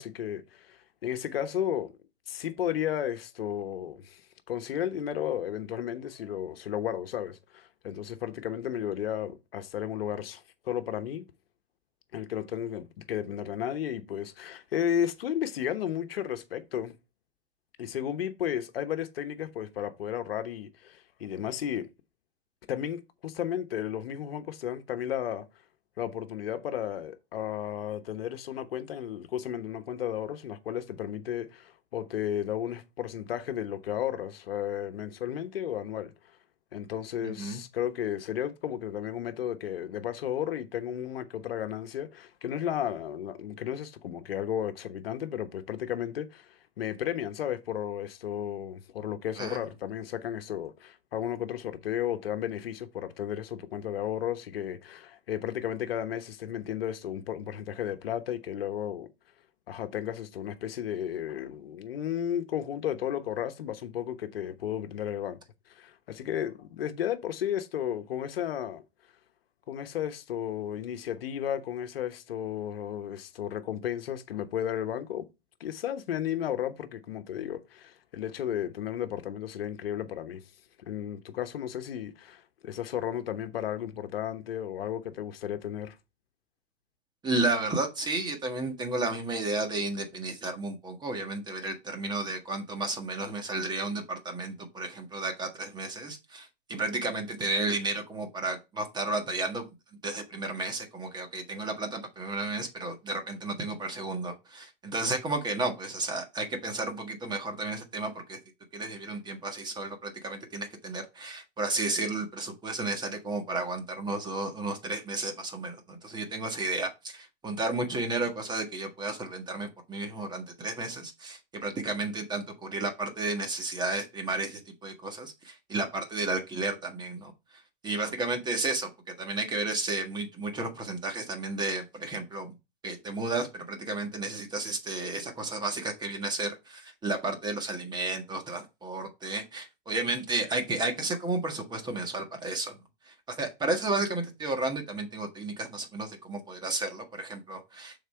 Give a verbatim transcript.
Así que en este caso sí podría esto conseguir el dinero eventualmente si lo, si lo guardo, ¿sabes? Entonces prácticamente me ayudaría a estar en un lugar solo para mí, en el que no tenga que que depender de nadie. Y pues eh, estuve investigando mucho al respecto. Y según vi, pues hay varias técnicas pues para poder ahorrar y, y demás. Y también justamente los mismos bancos te dan también la, la oportunidad para ah, tener esto, una cuenta, en el- justamente una cuenta de ahorros en las cuales te permite o te da un porcentaje de lo que ahorras eh, mensualmente o anual. Ujú. Entonces creo que sería como que también un método de que de paso ahorro y tengo una que otra ganancia, que no es la, la- que no es esto como que algo exorbitante, pero pues prácticamente me premian, ¿sabes? Por esto, por lo que es ahorrar. También sacan esto a uno que otro sorteo o te dan beneficios por obtener eso tu cuenta de ahorros y que eh, prácticamente cada mes estés metiendo esto un, por- un porcentaje de plata y que luego ajá, tengas esto una especie de un conjunto de todo lo que ahorraste más un poco que te pudo brindar el banco. Así que des- ya de por sí esto, con esa, con esa esto, iniciativa, con esa esto, esto, recompensas que me puede dar el banco, quizás me anime a ahorrar porque como te digo, el hecho de tener un departamento sería increíble para mí. En tu caso, no sé si estás ahorrando también para algo importante o algo que te gustaría tener. La verdad, sí, yo también tengo la misma idea de independizarme un poco, obviamente ver el término de cuánto más o menos me saldría un departamento, por ejemplo, de acá a tres meses, y prácticamente tener el dinero como para no estar batallando desde el primer mes, es como que, ok, tengo la plata para el primer mes, pero de repente no tengo para el segundo. Entonces es como que no, pues, o sea, hay que pensar un poquito mejor también ese tema, porque si tú quieres vivir un tiempo así solo, prácticamente tienes que tener, por así decirlo, el presupuesto necesario como para aguantar unos dos, unos tres meses más o menos, ¿no? Entonces yo tengo esa idea, juntar mucho dinero, cosa de que yo pueda solventarme por mí mismo durante tres meses y prácticamente tanto cubrir la parte de necesidades primarias, ese tipo de cosas, y la parte del alquiler también, ¿no? Y básicamente es eso, porque también hay que ver ese, muy, muchos los porcentajes también de, por ejemplo, que te mudas, pero prácticamente necesitas este, estas cosas básicas que viene a ser la parte de los alimentos, transporte. Obviamente hay que, hay que hacer como un presupuesto mensual para eso, ¿no? O sea, para eso básicamente estoy ahorrando y también tengo técnicas más o menos de cómo poder hacerlo. Por ejemplo,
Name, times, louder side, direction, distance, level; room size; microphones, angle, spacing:
voice 1, 0.0-1.9 2.3-4.2 4.5-11.2 12.1-16.9 17.8-21.9 22.7-25.5 26.0-36.1 36.7-59.1 59.7-65.4 65.7-68.8 69.7-75.3 75.6-80.4 80.9-86.0, left 10 dB, 75° left, 1.1 m, -33 dB
voice 2, 37.2-37.6 49.4-49.6 87.2-99.7 100.0-108.4 108.7-127.3 127.8-132.5 132.8-142.8 143.1-148.0, right 2 dB, 15° right, 1.6 m, -32 dB
6.7 x 4.2 x 4.5 m
hypercardioid pair, 120°, 30 cm